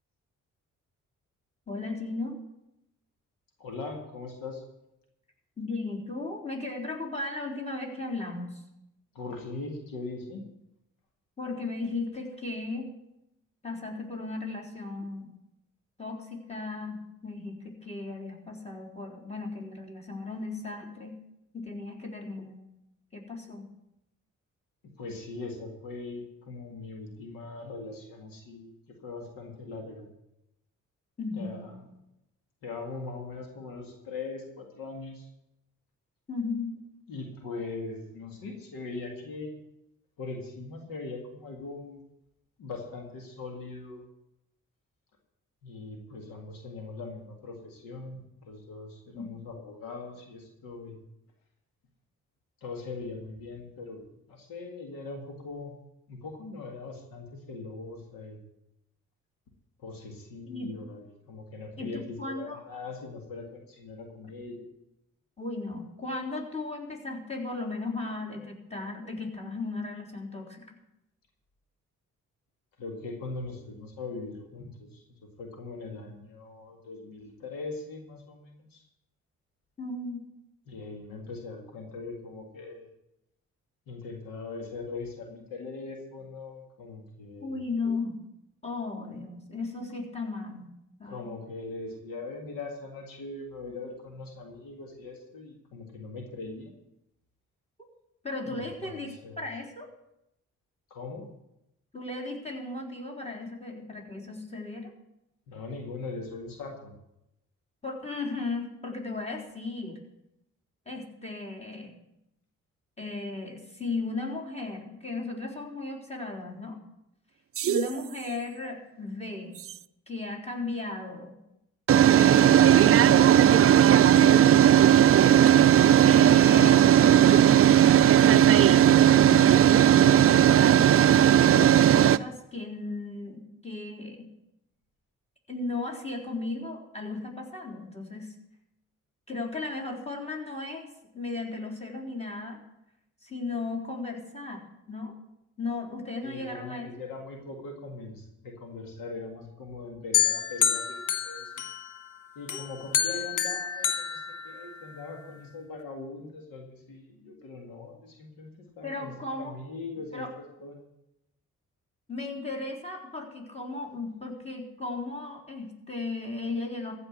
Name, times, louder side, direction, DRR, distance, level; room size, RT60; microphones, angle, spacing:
voice 1, 1.7-2.4 5.6-8.6 11.4-12.9 13.6-15.3 16.0-21.2 21.5-22.6 23.1-23.7 31.2-31.7 36.3-36.7 49.1-49.3 60.5-60.7 61.8-62.6 65.4-70.7 79.8-80.2 87.4-88.2 88.6-90.7 91.0-91.3 98.2-99.9 101.9-104.9 107.8-110.0 110.9-112.0 113.0-116.8 117.6-119.6 120.1-121.3 122.1-125.6 126.2-127.7 128.3-131.0 131.4-134.3 135.5-138.3 139.3-140.9 141.1-142.6 143.2-145.2 145.6-146.9 152.5-152.7 158.8-159.6 160.1-160.3 162.1-166.9, left 3 dB, 20° left, 1 dB, 3.8 m, -36 dB
voice 2, 3.6-4.6 9.1-10.4 25.0-28.7 29.0-30.1 31.4-31.7 32.6-35.3 37.1-39.5 40.2-42.0 42.6-44.1 45.6-51.0 52.6-54.0 54.3-55.7 56.1-58.4 59.8-64.7 72.8-75.0 75.4-78.8 80.7-82.9 83.9-87.6 91.0-96.7 98.5-99.5 100.9-101.3 105.5-106.9 146.2-151.7 152.4-160.8, left 3 dB, 90° left, 2 dB, 2.0 m, -41 dB
sound 1, 117.6-118.0 119.7-119.8 121.9-132.2, right 10 dB, 45° right, 0.5 m, -17 dB
sound 2, 150.1-152.1 152.5-155.0, left 8 dB, 60° left, 1.0 m, -28 dB
15.0 x 5.3 x 9.7 m, 0.85 s
supercardioid pair, 50°, 33 cm